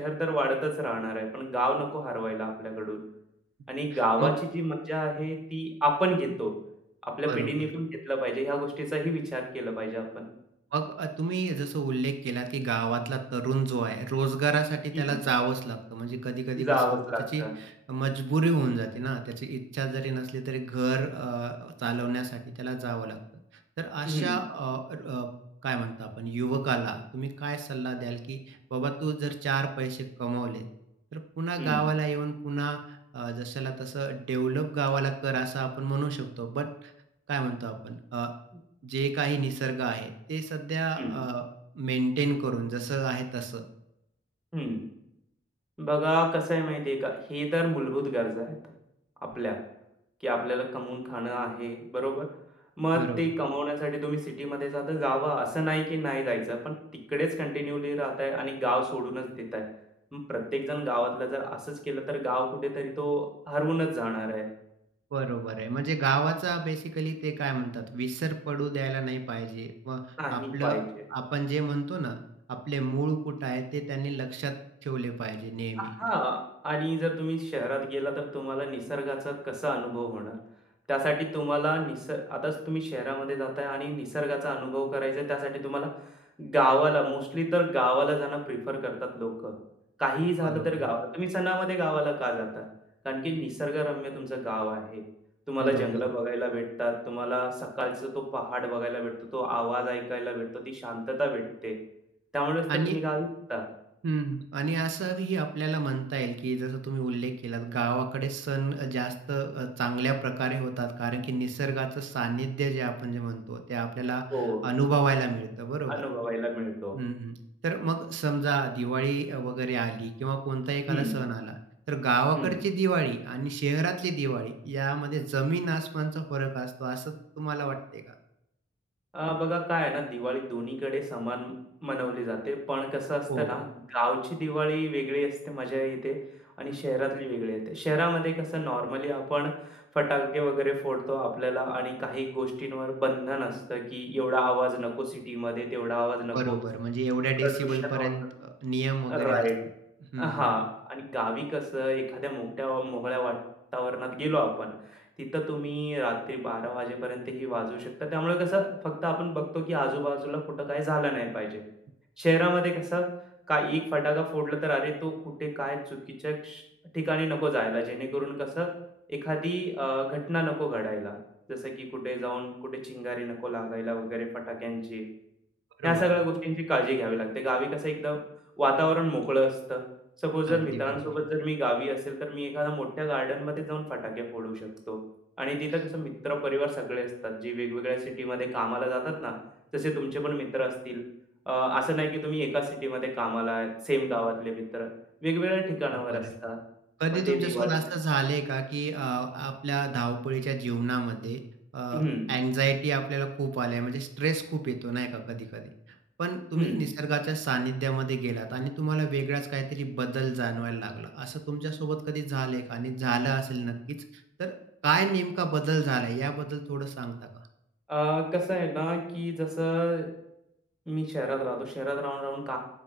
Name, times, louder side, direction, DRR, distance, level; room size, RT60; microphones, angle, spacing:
voice 1, 0.0-3.0 3.7-6.5 7.0-10.3 16.6-17.5 24.1-24.3 31.6-31.8 41.0-41.1 44.5-44.8 45.8-48.6 49.3-49.6 50.2-52.3 52.8-56.7 57.1-59.6 60.1-64.5 70.2-70.8 75.8-80.4 80.9-85.9 86.4-89.5 90.0-92.6 93.0-95.0 95.5-101.8 102.3-103.7 114.3-114.6 115.9-117.0 120.9-121.2 122.3-122.5 129.1-131.5 131.8-136.2 136.6-146.6 147.4-147.7 147.9-148.1 149.1-149.5 150.2-153.4 153.7-161.6 162.2-163.1 163.5-166.6 166.9-168.7 169.1-171.2 171.5-175.1 175.8-178.2 178.6-179.8 180.2-185.0 185.4-189.3 189.7-191.0 191.5-194.9 195.2-196.6 197.3-197.8 201.9-202.3 206.5-206.8 217.9-220.1 220.9-222.6, right 1 dB, 5° right, 1 dB, 0.5 m, -29 dB
voice 2, 10.7-17.0 17.3-23.2 23.8-25.3 25.6-30.6 31.1-36.9 37.3-38.3 38.8-41.5 41.7-43.6 52.9-53.2 65.1-70.0 70.3-70.8 71.1-72.2 72.5-74.5 74.8-75.9 90.4-90.7 95.6-95.9 102.7-103.0 104.0-116.1 116.9-117.4 117.6-121.6 121.9-128.1 133.3-133.6 146.3-149.4 150.1-150.5 175.8-176.0 180.5-181.1 195.9-196.3 197.0-201.4 201.7-202.0 202.3-205.7 206.2-213.8 214.4-214.6 214.8-217.2, right 5 dB, 65° right, 7 dB, 0.3 m, -30 dB
4.0 x 3.6 x 2.2 m, 0.79 s
head